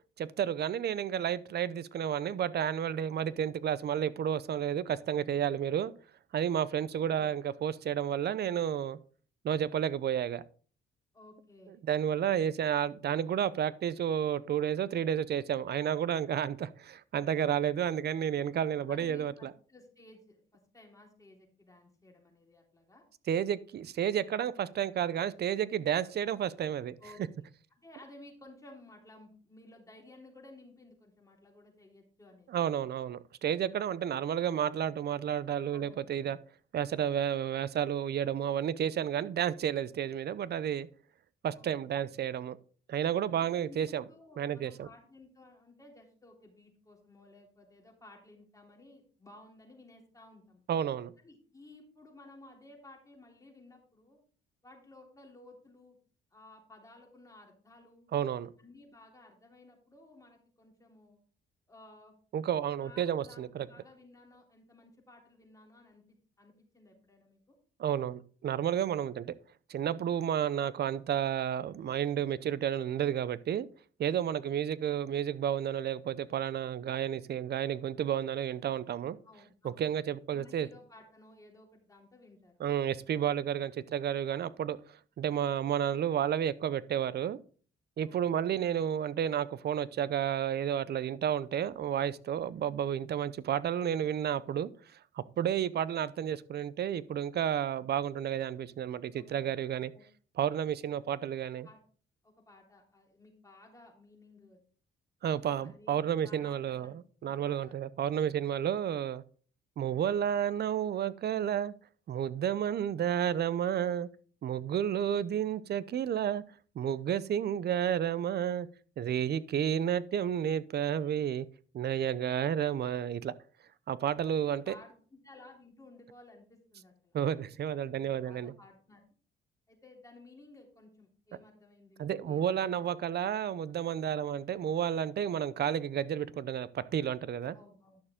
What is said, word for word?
చెప్తారు గానీ నేనింక light light తీసుకునేవాడిని. But annual day మరి టెన్త్ క్లాస్ మళ్ళీ ఎప్పుడు అవసరం లేదు. ఖచ్చితంగా చేయాలి మీరు. అని మా ఫ్రెండ్స్ గూడా ఇంకా ఫోర్స్ చేయడం వల్ల నేను నో చెప్పలేకపోయా ఇగ. ఓకే. దానివల్ల ఏసా దానికి గూడా ప్రాక్టీసు టూ డేసో, త్రీ డేసో చేసాం. అయినా గూడా ఇంకా అంత అంతగా రాలేదు. అందుకని నేను ఎనకాల నిలబడి అది ఏదో అట్లా ఫస్ట్ స్టేజ్ ఫస్ట్ టైమా స్టేజెక్కి డాన్స్ చేయడం అనేది అట్లాగా? స్టేజెక్కి స్టేజ్ ఎక్కడం ఫస్ట్ టైమ్ కాదు గానీ, స్టేజెక్కి డాన్స్ చేయడం ఫస్ట్ టైమ్ అది. ఓకే. అంటే అది మీకు కొంచెం అట్లా మీలో ధైర్యాన్ని కూడా నింపింది కొంచెం అట్లా గూడా చెయ్యొచ్చు అనేది. అవునవును. అవును. స్టేజ్ ఎక్కడం అంటే నార్మల్‌గా మాట్లాడటం మాట్లాడటాలు లేకపోతే ఇద వేసర వే వేషాలు ఎయడము అవన్నీ చేశాను గానీ, డాన్స్ చేయలేదు స్టేజ్ మీద. బట్ అది ఫస్ట్ టైమ్ డాన్స్ చేయడము. అయినా గూడా బాగానే అంటే చేసాం. మీరెప్పుడు మేనేజ్ ఆహ్, చేసాం. పాటలింటూ అంటే జస్ట్ ఓకే. బీట్ కోసమో లేకపోతే ఏదో పాటలింటామని బావుందని వినేస్తా ఉంటాం. అవునవును. కానీ ఈ ఇప్పుడు మనం అదే పాటలు మళ్ళీ విన్నప్పుడు వాటిలో ఉన్న లోతులు, ఆ పదాలకున్న అర్థాలు అవునవును. అన్నీ బాగా అర్థమైనప్పుడు మనకి కొంచెము ఆహ్, ఇంకో అవును. ఆ! ఉత్తేజం ఎంత వస్తుంది. కరెక్ట్. బాగా విన్నానో, ఎంత మంచి పాటలు విన్నానో అని అనిపిచ్ అనిపిచ్చిందా ఎప్పుడైనా మీకు? అవునవును. నార్మల్‌గా మనం ఏంటంటే చిన్నప్పుడు మా నాకు అంత మైండ్ మెచ్యూరిటీ అనేది ఉండదు గాబట్టి, ఏదో మనకు మ్యూజిక్, మ్యూజిక్ బాగుందనో లేకపోతే పలానా గాయని సి గాయని గొంతు బావుందనో వింటా ఉంటాము. అవును. అవును. ముఖ్యంగా మన చెప్పుకోవాల్సొస్తే హీరో పాటనో ఏదో ఒకటి దాంతో వింటారు. హ్మ్. ఎస్‌పీ బాలు గారు గాని, చిత్ర గారు గాని అప్పుడు అంటే మా అమ్మానాన్నలు వాళ్ళవి ఎక్కువ పెట్టేవారు. ఇప్పుడు మళ్ళీ నేను అంటే నాకు ఫోనొచ్చాక ఏదో అట్లా వింటా ఉంటే వాయిస్‌తో అబ్బబ్బా! ఇంత మంచి పాటలు నేను విన్నా అప్పుడు. అప్పుడే ఈ పాటలను అర్థం చేసుకొనుంటే ఇప్పుడు ఇంకా బాగుంటుండే గదా! అనిపించిందనమాట. ఈ చిత్ర ఓకే. గారివి గాని, ఓకే. 'పౌర్ణమి' సినిమా పాటలు ఒక గాని. పాట ఒక పాట ఆహ్, మీకు బాగా మీనింగ్ ఆ! ప అది 'పౌర్ణమి' బాగా సినిమాలో స్పెషల్. నార్మల్‌గా ఉంటది కదా! 'పౌర్ణమి' సినిమాలో మువ్వల నవ్వకల ముద్ద మందారమా ముగ్గులో దించకిల ముగ్గ సింగారమా రేయికే నాట్యం నేర్పావే నయగారమా ఇట్లా. ఆ పాటలు అంటే పాడుతుంటే అలా వింటూ ఉండిపోవాలనిపిస్తుందసల. ఓహ్! ధన్యవాదాలు. బాగా ధన్యవాదాలండి. పాడుతున్నారు. అయితే దాని మీనింగ్ కొంచెం అ ఏమర్థమైంది అదే మీకు? ఏం మువ్వల నవ్వకల ముద్ద మందారం అంటే మువ్వలంటే మనం కాలికి గజ్జెలు పెట్టుకుంటాం కదా! పట్టీలు అంటారు కదా! అవును. అవును.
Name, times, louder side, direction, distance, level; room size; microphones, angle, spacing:
voice 1, 0.2-5.9 6.3-9.0 9.4-10.4 11.8-19.5 23.3-26.9 32.5-36.4 36.7-40.9 41.4-42.6 42.9-44.0 44.4-44.9 50.7-51.1 58.1-58.5 62.3-63.7 67.8-69.3 69.7-73.7 74.0-79.2 79.6-80.7 82.6-87.4 88.0-94.7 95.2-99.9 100.4-101.7 105.2-109.2 109.8-111.7 112.1-114.1 114.4-116.4 116.8-118.7 119.0-121.5 121.7-123.3 123.9-124.7 127.1-128.5 132.0-137.6, right 9 dB, 55° right, 0.7 m, -31 dB
voice 2, 3.0-3.4 7.0-7.3 11.1-11.8 18.9-23.0 27.0-27.5 27.8-32.5 35.7-36.0 36.3-36.4 41.6-42.0 43.3-50.6 51.2-54.2 54.6-56.0 56.3-58.1 58.6-61.2 61.7-62.2 62.8-67.6 79.2-79.9 80.3-82.5 88.0-88.5 99.1-99.6 99.9-100.0 101.6-101.8 102.2-104.6 105.4-107.0 107.2-107.7 124.5-127.2 127.9-129.0 129.7-132.9 137.5-138.0, left 2 dB, 15° left, 3.5 m, -56 dB
11.5 x 6.6 x 3.7 m
cardioid pair, 90°, 20 cm